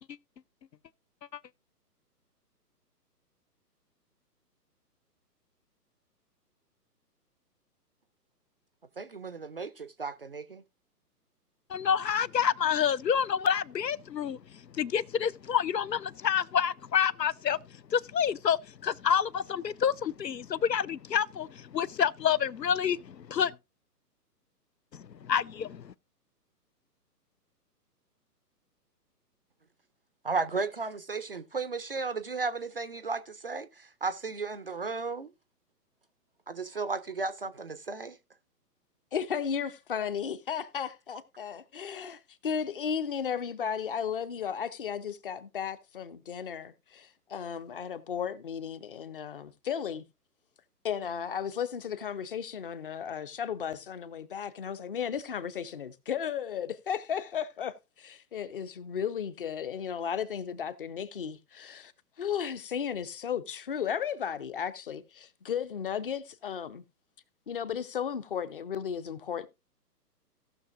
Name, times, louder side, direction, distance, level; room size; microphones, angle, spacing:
voice 1, 9.0-10.6 30.2-35.3 36.5-38.2, right 4 dB, 40° right, 0.4 m, -34 dB
voice 2, 11.7-14.4 14.7-17.6 17.9-23.5 24.9-25.9, left 8 dB, 85° left, 0.6 m, -28 dB
voice 3, 39.1-50.0 50.8-61.9 62.2-66.8 67.5-69.5, left 8 dB, 35° left, 0.7 m, -34 dB
17.5 x 6.2 x 2.4 m
figure-of-eight pair, 130°, 48 cm